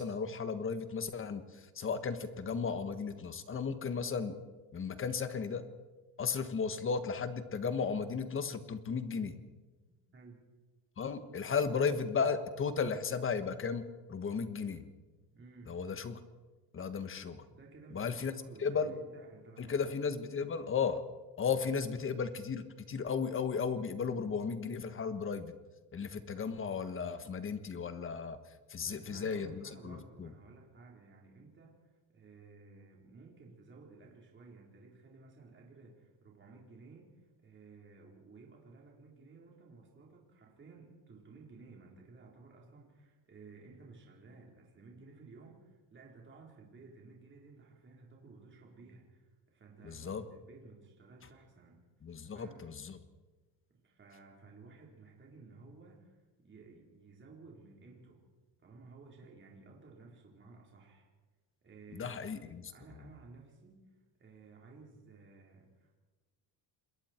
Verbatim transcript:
اروح حاله برايفت مثلا، سواء كان في التجمع او مدينه نصر. انا ممكن مثلا من مكان سكني ده اصرف مواصلات لحد التجمع او مدينه نصر ب تلتمية جنيه. حلو. تمام. الحاله البرايفت بقى التوتال اللي حسابها هيبقى كام؟ اربعمية جنيه. ده هو ده شغل؟ لا ده مش شغل. ده كده بقى مش في ناس شغل، ده بتقبل، مرتاح انت هل كده في ناس فاهم. بتقبل؟ اه اه في ناس بتقبل كتير كتير قوي قوي قوي، بيقبلوا ب اربعمية جنيه في الحاله البرايفت اللي في التجمع ولا في مدينتي ولا في الز... في انا زايد هقول لك مثلا ولا في برضو، انا الكوم. هقول لك حاجه، يعني انت آه، ممكن تزود الاجر شويه. انت ليه تخلي مثلا الاجر اربعمية جنيه آه، ويبقى طالع لك مية جنيه وانت مواصلاتك حرفيا تلتمية جنيه؟ ما انت كده يعتبر اصلا آه، انت مش شغال. اصل مية جنيه في اليوم، لا انت تقعد في البيت، ال مية جنيه دي انت حرفيا هتاكل وتشرب بيها. فانت تقعد في بالظبط البيت ما تشتغلش احسن. بالظبط فاهم. بالظبط. ف... فالواحد محتاج ان هو ي... يزود من قيمته، طالما هو شيء يعني يقدر نفسه بمعنى اصح. ده آه، حقيقي يا اسطى. انا انا عن نفسي آه، عايز آه،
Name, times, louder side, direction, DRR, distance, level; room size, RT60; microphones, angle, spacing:
voice 1, 0.0-4.4 4.7-5.6 6.2-9.3 11.0-14.8 15.7-16.2 16.7-17.4 17.9-18.3 18.6-19.0 19.6-21.0 21.4-25.5 25.9-30.3 49.8-50.2 52.0-53.0 61.9-62.7, left 5 dB, 30° left, 10 dB, 1.4 m, -35 dB
voice 2, 9.9-10.4 15.3-15.8 17.5-20.1 28.8-51.8 52.2-52.7 53.7-58.2 58.6-61.1 61.6-66.0, right 3 dB, 25° right, -1 dB, 4.2 m, -56 dB
27.0 x 22.0 x 4.5 m, 1.3 s
cardioid pair, 155°, 43 cm